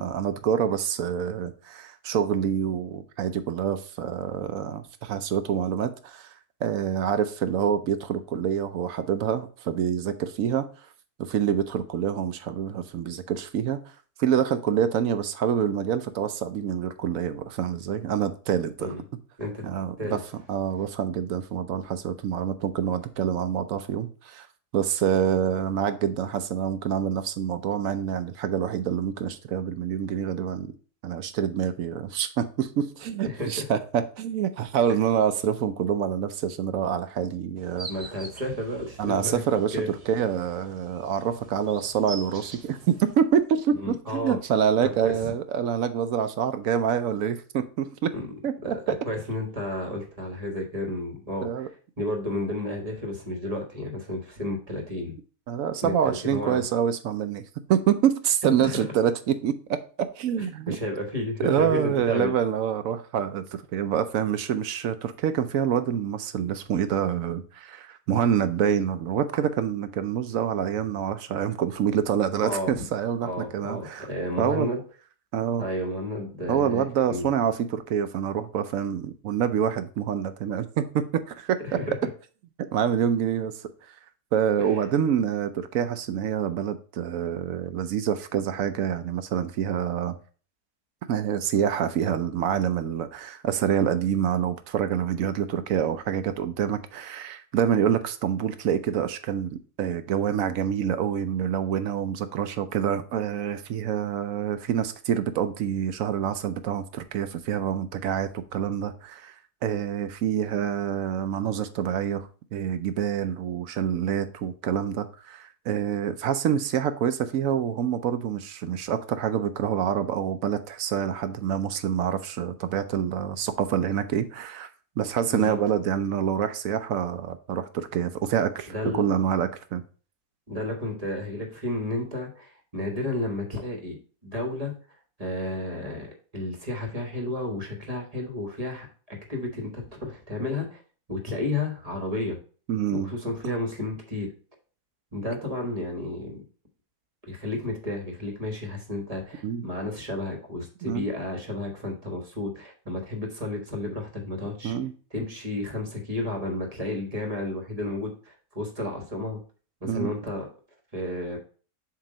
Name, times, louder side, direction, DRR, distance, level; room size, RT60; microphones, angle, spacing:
voice 1, 0.0-6.3 6.6-10.7 11.2-13.8 14.2-18.9 19.6-20.2 20.5-24.5 24.7-30.7 31.0-37.9 39.0-48.1 48.4-49.0 51.4-51.7 55.5-60.8 61.4-74.1 74.4-74.7 75.3-75.6 76.5-81.8 82.7-83.5 84.3-90.2 91.1-109.3 109.6-124.7 125.0-129.8 142.7-143.1 149.4-149.6 150.8-151.1 154.6-154.9 159.8-160.1, right 9 dB, 70° right, 10 dB, 1.0 m, -26 dB
voice 2, 33.2-33.7 37.9-39.4 39.7-39.9 43.8-44.4 44.8-45.1 48.1-48.3 48.6-55.1 55.8-56.6 58.4-58.8 60.4-62.3 72.4-72.8 73.2-74.8 75.6-77.3 81.6-81.9 84.6-84.8 125.3-125.6 128.7-129.1 130.5-134.0 134.2-134.7 135.2-140.8 141.1-142.4 142.9-144.3 145.1-146.4 147.3-154.7 155.1-159.4 159.8-160.5 160.9-161.4, left 1 dB, 25° right, 2 dB, 1.4 m, -32 dB
sound 1, 37.5-43.1, right 4 dB, 50° right, 0.4 m, -44 dB
7.5 x 2.9 x 5.0 m, 0.39 s
omnidirectional pair, 1.6 m